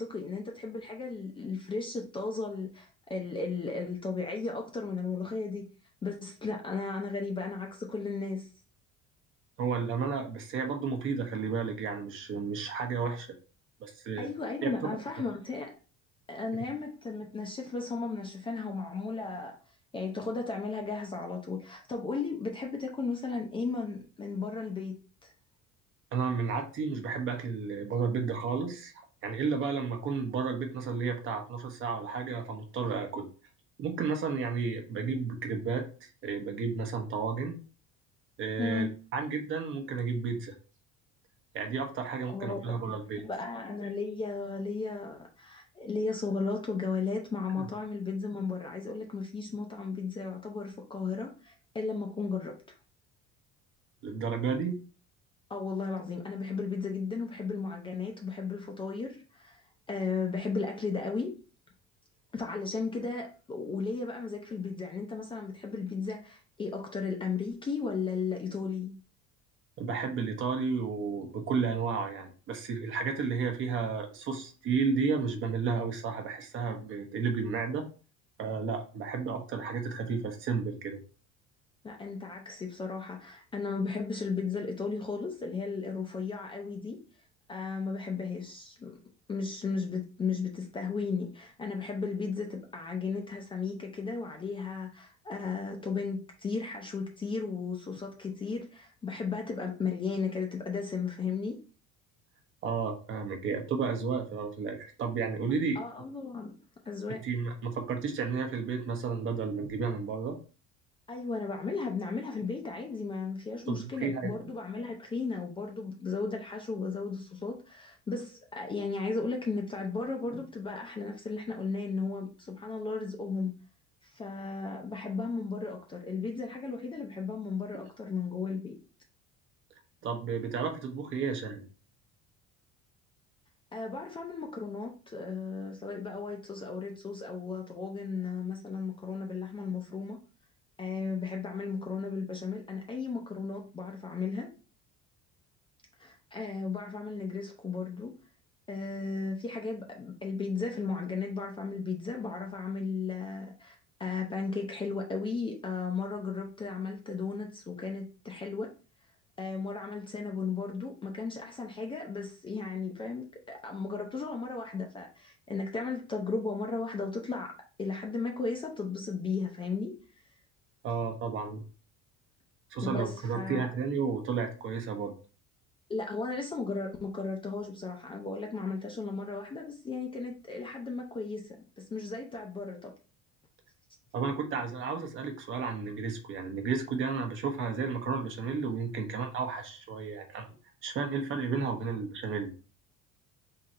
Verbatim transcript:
منطقي إن أنت تحب الحاجة ال الفريش الطازة ال ال ال الطبيعية أكتر من الملوخية دي، بس لأ أنا أنا غريبة، أنا عكس كل الناس. هو الأمانة بس هي برضه مفيدة، خلي بالك يعني مش مش حاجة وحشة. بس أيوه، أيوه، هي لأ أنا بتبقى فاهمة، بس هي إن هي مت متنشفة، بس هُم منشفينها ومعمولة يعني تاخدها تعملها جاهزة على طول. طب قُل لي بتحب تاكل مثلًا إيه من من برّه البيت؟ أنا من عادتي مش بحب أكل بره البيت ده خالص، يعني إلا بقى لما أكون بره البيت مثلا ليا بتاع اتناشر ساعة ولا حاجة فمضطر آكل. ممكن مثلا يعني بجيب كريبات، إيه، بجيب مثلا طواجن، إيه، إمم. عن جدا ممكن أجيب بيتزا. يعني دي أكتر حاجة ممكن آه، أكلها بره البيت. بقى أنا ليّا ليّا ليّا صولات وجولات مع مطاعم البيتزا من برّه، عايزة أقول لك ما فيش مطعم بيتزا يعتبر في القاهرة إلا لمّا أكون جرّبته. للدرجة دي؟ آه والله العظيم، أنا باحب البيتزا جدًا وباحب المعجنات وباحب الفطاير، آآ باحب الأكل ده أوي، فعلشان كده وليّا بقى مزاج في البيتزا، يعني أنت مثلًا بتحب البيتزا إيه أكتر الأمريكي والّا الإيطالي؟ بحب الإيطالي وبكل أنواعه يعني، بس الحاجات اللي هي فيها صوص تقيل دي مش بميل لها أوي الصراحة، بحسها بتقلب لي المعدة. فلا بحب أكتر الحاجات الخفيفة السيمبل كده. لأ أنت عكسي بصراحة، أنا ما باحبش البيتزا الإيطالي خالص اللي هي الرفيّعة أوي دي، آآ ما باحبهاش، مش مش بت مش بتستهويني، أنا باحب البيتزا تبقى عجينتها سميكة كده وعليها آآ topping كتير، حشو كتير وصوصات كتير، باحبها تبقى مليانة كده، تبقى دسمة فاهمني؟ اه فاهمك، هي بتبقى أذواق في الأول وفي الآخر. طب يعني قولي آه، لي، آه طبعًا، أنت أذواق. ما ما فكرتيش تعمليها في البيت مثلا بدل ما تجيبيها من بره؟ أيوه أنا باعملها، بنعملها في البيت عادي ما فيهاش مشكلة، تطبخيها يعني؟ برضه باعملها تخينة وبرضه بازوّد الحشو وبازوّد الصوصات، بس أ يعني عايزة أقول لك إن بتاعة برّه برضه بتبقى أحلى، نفس اللي إحنا قُلناه إن هو سبحان الله رزقهم، فباحبها من برّه أكتر، البيتزا الحاجة الوحيدة اللي باحبها من برّه أكتر من جوّه البيت. طب بتعرفي تطبخي إيه يا شام؟ آآ باعرف أعمل مكرونات آآ سواء بقى white sauce أو red sauce أو طواجن آه، مثلًا مكرونة باللحمة المفرومة، آآ باحب أعمل مكرونة بالبشاميل، أنا أي مكرونات باعرف أعملها. آه وبعرف اعمل نجريسكو برضو. آه في حاجات بقى- البيتزا في المعجنات بعرف اعمل بيتزا، بعرف اعمل آه آه بانكيك حلوة قوي، آه مرة جربت عملت دونتس وكانت حلوة، آه مرة عملت سينابون برضو ما كانش احسن حاجة، بس يعني فاهم ما جربتوش غير مرة واحدة، فانك تعمل تجربة مرة واحدة وتطلع الى حد ما كويسة بتتبسط بيها فاهمني. اه طبعا، خصوصا لو بس ف جربتيها تاني وطلعت كويسة برضه. لا هو انا لسه مجرر... ما قررتهاش بصراحه، انا بقول لك ما عملتهاش الا مره واحده بس، يعني كانت لحد ما كويسه بس مش زي بتاعت بره طبعا. طب أنا كنت عايز عاوز أسألك سؤال عن النجريسكو. يعني النجريسكو دي أنا بشوفها زي المكرونة البشاميل ويمكن كمان أوحش شوية، يعني أنا مش فاهم إيه الفرق بينها وبين البشاميل.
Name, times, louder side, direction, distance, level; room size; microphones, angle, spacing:
voice 1, 0.0-5.7 6.0-8.5 14.2-15.7 16.3-19.6 19.9-25.3 38.6-38.9 42.3-42.8 43.2-52.5 55.5-61.3 62.3-69.0 81.8-87.0 87.5-89.0 89.3-101.6 105.8-106.6 106.9-107.2 111.1-123.5 124.0-128.8 133.7-140.2 140.8-144.5 146.0-148.1 148.7-158.7 159.4-167.5 167.8-169.9 172.8-173.7 175.9-182.9, left 4 dB, 15° left, 0.5 m, -35 dB
voice 2, 9.6-13.3 13.8-14.3 14.6-14.7 26.1-28.9 29.2-33.3 33.8-37.6 38.4-38.9 39.1-40.5 41.5-43.2 47.6-47.7 54.0-54.8 69.8-77.9 78.4-81.0 102.6-105.8 107.2-110.4 113.6-114.3 130.0-131.7 170.8-171.6 172.7-175.1 184.1-190.4 190.8-192.5, right 5 dB, 45° right, 0.9 m, -32 dB
3.8 x 2.8 x 4.2 m
cardioid pair, 165°, 30 cm